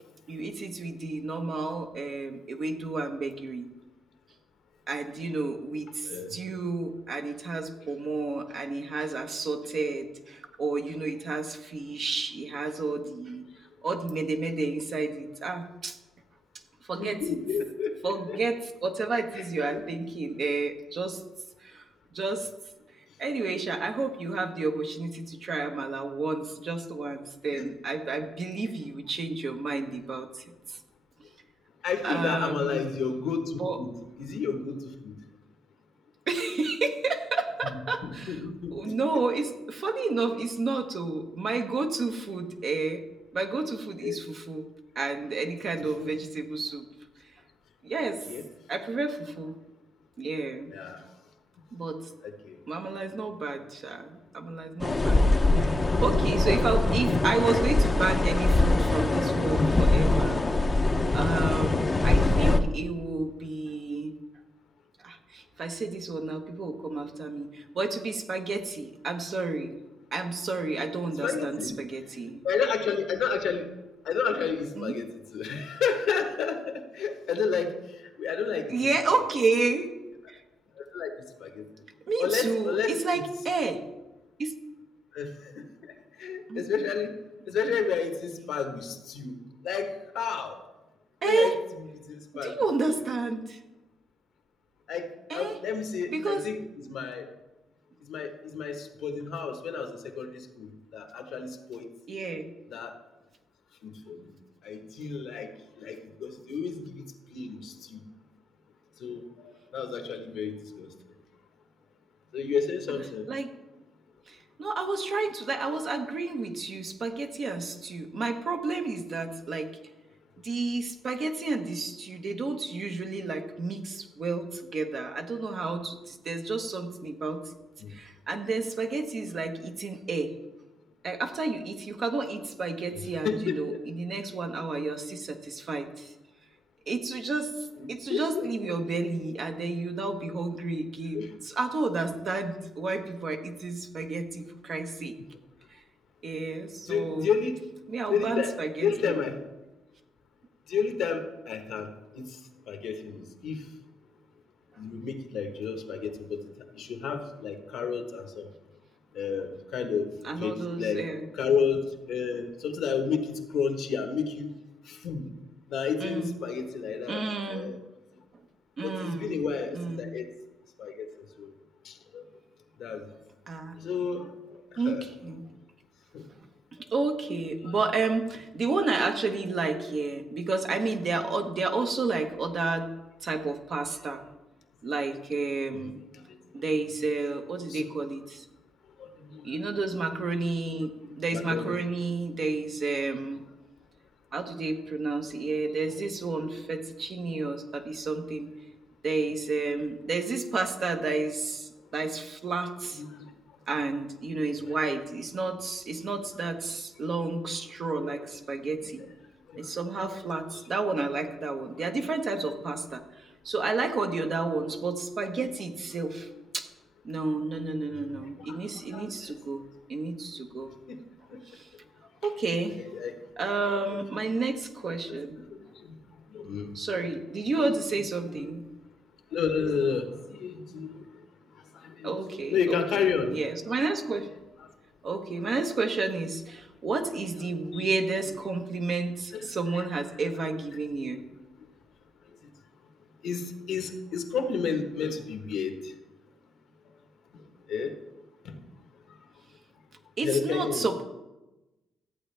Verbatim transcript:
You eat it with the normal um, ewedu and begiri, and you know with stew, and it has pomo, and it has assorted, or you know it has fish, it has all the all the mede mede inside it. Ah, forget it, forget whatever it is you are thinking. Eh, just just anyway, Sha, I hope you have the opportunity to try amala once, just once. Then I, I believe you will change your mind about it. I feel that amala is Um, your go-to but food. Is it your go-to food? no, it's funny enough. It's not. Oh, my go-to food. Eh, my go-to food is fufu and any kind of Fufu. vegetable soup. Yes, Okay. I prefer fufu. Yeah, Yeah. but Okay. amala is not bad. Sha. Amala is not bad. Okay, so if I if I was going to ban any food from this world forever, um, I think it will be. ah, If I say this one now, people will come after me. But it will be spaghetti. I'm sorry. I'm sorry. I don't understand Spaghetti. spaghetti. I don't actually. I don't actually. I don't actually eat spaghetti too. I don't like. I don't like Yeah. this. Okay. I don't like this spaghetti. Me Unless, too. unless It's like it's eh. It's especially, especially when I eating spag with stew. Like how? When I eh. eat eating Do spag you with stew. understand? Like I, Eh. let me say, I Because think it's my, it's my, it's my boarding house when I was in secondary school that actually spoiled yeah. that food for me. I feel like, like because they always give it plain with stew, so that was actually very disgusting. So you were saying something? Like no, I was trying to like I was agreeing with you, spaghetti and stew. My problem is that like the spaghetti and the stew, they don't usually like mix well together. I don't know how to there's just something about it. And then spaghetti is like eating air. Like after you eat, you cannot eat spaghetti and you know in the next one hour you're still satisfied. It will just it will just leave your belly and then you now be hungry again. So I don't understand why people are eating spaghetti for Christ's sake. Yeah, The, the so only me I'll the only ban time the only time I spaghetti. the only time I can eat spaghetti is if you make it like jollof spaghetti, but it, it should have like carrots and some um, kind of And all veg those like uh, carrots, uh, something that will make it crunchy and make you full. Now eating mm, spaghetti like that. Uh, mm, but it's been a mm, while since I mm. ate spaghetti, so that's it. Ah, So okay. Okay, but um, the one I actually like here because I mean there are there are also like other type of pasta, like um, there is uh, what do they call it? You know those macaroni. There is macaroni. macaroni. There is um, how do they pronounce it? Yeah, there's this one fettuccine or maybe something. There is um, there's this pasta that is that is flat and you know it's wide. It's not it's not that long straw like spaghetti. It's somehow flat. That one I like that one. There are different types of pasta. So I like all the other ones, but spaghetti itself, no, no, no, no, no, no. It needs it needs to go. It needs to go. Okay. I, Um my next question. mm. Sorry, did you want to say something? No, no, no, no. No, Okay, you can carry okay. on. Yes. My next question. Okay, my next question is what is the weirdest compliment someone has ever given you? Is is is compliment meant to be weird? Eh? It's Then can not you? so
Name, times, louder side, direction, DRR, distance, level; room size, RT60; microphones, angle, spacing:
voice 1, 0.3-3.7 4.9-13.4 13.8-16.0 16.9-17.2 18.0-21.2 21.6-21.8 22.1-22.5 23.2-30.8 32.0-32.9 33.6-33.8 36.3-38.4 38.7-43.0 43.3-44.7 44.9-46.9 47.8-48.2 48.7-49.5 50.2-50.7 51.7-52.1 52.7-55.3 55.5-60.5 61.1-64.1 65.0-69.8 70.1-72.4 74.8-74.9 78.7-79.9 80.3-80.4 82.1-83.8 84.4-84.5 86.5-86.6 91.2-91.5 92.4-93.6 95.3-95.5 96.1-96.5 102.1-102.5 113.3-113.5 114.3-119.7 120.4-127.5 127.9-130.3 131.0-136.1 136.9-137.5 137.9-145.1 146.2-147.3 147.9-149.2 160.2-161.3 166.0-166.4 167.1-167.7 168.8-169.4 169.7-170.1 173.5-173.8 174.8-175.5 176.9-182.9 183.2-184.2 184.8-186.0 186.5-188.4 189.4-193.4 194.3-198.5 199.0-203.0 203.7-209.0 209.6-216.3 216.5-216.7 217.0-219.6 219.9-220.7 221.5-221.7 222.2-222.8 223.4-225.4 226.7-228.7 232.0-233.1 233.3-234.3 235.0-241.2 250.2-251.0, right 3 dB, 50° right, 5 dB, 1.1 m, -31 dB
voice 2, 17.0-18.4 19.3-19.4 19.7-19.8 27.5-27.7 28.6-28.7 31.8-35.1 38.0-39.0 44.0-44.2 45.8-46.2 48.3-48.4 50.7-51.0 52.2-52.6 54.6-54.7 71.2-71.8 72.4-73.7 74.0-75.1 75.3-79.1 80.8-81.1 81.4-81.6 82.2-83.0 85.1-85.6 86.2-87.1 87.5-89.4 89.6-90.6 91.2-91.5 92.1-92.5 94.9-97.3 98.0-101.8 102.7-102.9 103.8-104.3 104.6-105.5 105.8-107.1 107.3-108.0 109.0-110.9 112.3-113.3 127.8-127.9 132.9-133.0 133.2-133.8 137.8-138.7 141.1-141.3 146.9-147.5 148.1-148.5 148.8-149.4 150.7-152.4 152.7-153.6 154.8-156.4 156.7-158.5 159.1-160.1 160.4-161.0 161.3-164.5 164.9-165.3 165.7-167.2 167.5-167.8 168.8-170.2 170.8-171.0 171.4-171.5 171.8-172.2 172.8-173.0 173.8-175.0 176.1-176.3 177.6-177.7 184.0-184.1 185.7-186.4 187.7-187.9 189.0-189.5 191.0-191.7 197.6-197.7 203.0-203.3 204.6-204.8 208.8-208.9 209.5-209.7 210.5-210.6 217.9-218.6 218.9-219.4 220.9-221.0 221.3-221.4 222.8-223.2 223.9-224.3 225.1-225.2 225.5-225.9 226.3-227.0 227.5-227.6 229.3-231.0 231.7-233.3 237.7-237.9 239.3-239.5 239.7-239.8 241.1-241.2 243.2-245.9 247.7-247.9 248.4-248.6 249.1-249.2 250.2-250.9, left 6 dB, 75° left, 6 dB, 1.2 m, -31 dB
sound 1, 54.8-62.6, left 2 dB, 25° left, 0.7 m, -23 dB
14.0 x 8.3 x 3.4 m, 1.0 s
cardioid pair, 90°, 0 cm